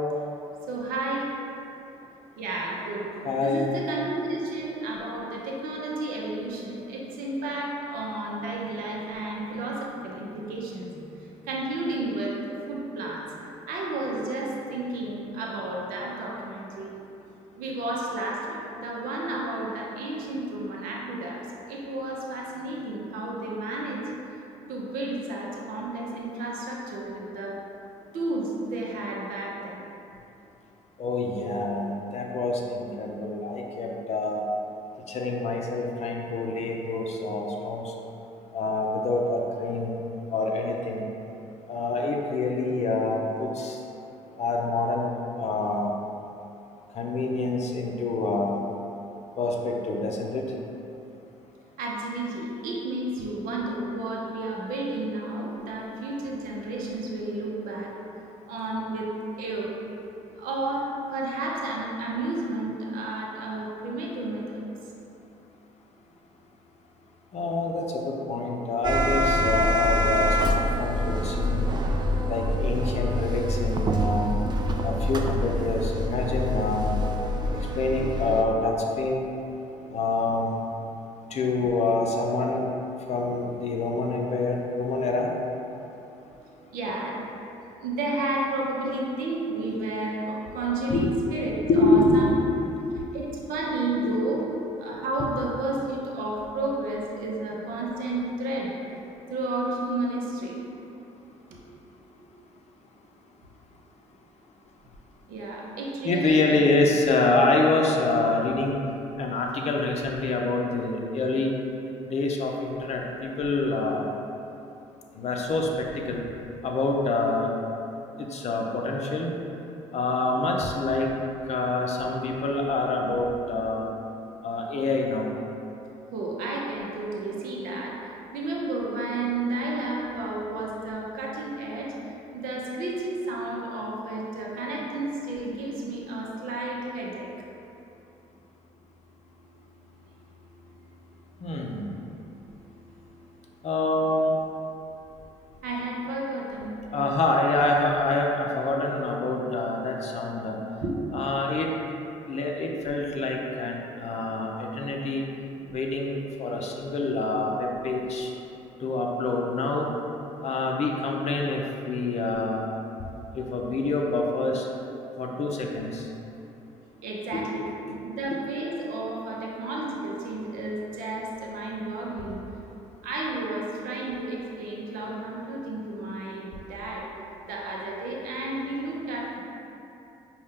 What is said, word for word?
So, hi. Yeah, good. This is the Hi. conversation about the technology evolution, its impact on daily life, and philosophical implications, concluding with food plants. I was just thinking about that documentary we watched last week, the one about the ancient Roman aqueducts. It was fascinating how they managed to build such complex infrastructure with the tools they had back then. Oh, yeah, that was incredible. I kept uh, picturing myself trying to lay those uh, stones uh, without a crane or anything. Uh, it really uh, puts our modern uh, convenience into uh, perspective, doesn't it? Absolutely. It makes you wonder what we are building now that future generations will look back on with awe, or perhaps an amusement at our primitive methods. Uh, that's a good point. Uh, I guess uh, our uh, smartphones will seem like ancient relics in uh, a few hundred years. Imagine uh, explaining a touchscreen um, to uh, someone from the Roman Empire, Roman era. Yeah, they had probably think we were co- conjuring spirits or something. It's funny though uh, how the pursuit of progress is a constant thread throughout human history. Yeah, it It really is. really is. Uh, I was uh, reading an article recently about the early days of internet. People uh, were so skeptical about uh, its uh, potential, uh, much like uh, some people are about uh, uh, A I now. Oh, I can totally see that. Remember when dial up uh, was the cutting edge? The screeching sound of it uh, connecting still gives me a slight headache. Hmm. Um, I had forgotten. Aha, I, I, have, I have forgotten about uh, that sound. Uh, it le- it felt like an uh, eternity waiting for a single uh, web page to upload. Now uh, we complain if we uh, if a video buffers for two seconds. Exactly. The pace of uh, technological change is just mind boggling. I was trying to explain cloud computing to my dad the other day, and he looked at me.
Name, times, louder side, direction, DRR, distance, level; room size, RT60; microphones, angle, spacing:
voice 1, 0.7-1.2 2.4-3.0 3.4-10.9 11.5-13.2 13.7-16.9 17.5-21.4 21.7-24.0 24.7-27.6 28.1-29.8 51.8-57.9 58.5-59.1 59.4-59.7 60.4-64.6 86.7-87.2 87.8-92.3 93.1-94.4 94.8-98.7 99.3-100.6 105.3-106.8 126.1-127.9 128.3-131.9 132.3-137.3 145.6-146.8 150.8-150.9 167.0-167.7 168.0-172.4 173.0-177.0 177.4-179.4, right 2 dB, 70° right, -2 dB, 0.7 m, -32 dB
voice 2, 3.2-3.8 31.0-34.4 35.1-37.9 38.5-40.0 40.3-41.1 41.7-43.8 44.4-45.1 45.4-45.9 46.9-48.6 49.4-50.5 67.3-71.7 72.3-74.3 74.8-76.9 77.7-79.3 79.9-80.6 81.3-82.7 83.1-85.3 90.9-91.1 91.4-93.0 94.3-94.4 106.0-108.7 109.2-111.5 112.0-114.1 115.2-116.2 116.6-117.5 118.2-119.3 119.9-121.1 121.5-123.8 124.4-125.3 141.4-141.9 143.6-144.3 146.9-150.6 151.1-151.7 152.3-155.2 155.7-158.3 158.8-159.9 160.4-162.7 163.3-164.6 165.2-166.1 167.3-167.5 168.3-168.4, left 2 dB, 45° left, 1 dB, 0.6 m, -26 dB
sound 1, 68.8-78.4, equal, 30° right, 0.4 m, -25 dB
5.2 x 2.3 x 3.6 m, 2.8 s
hypercardioid pair, 55°, 15 cm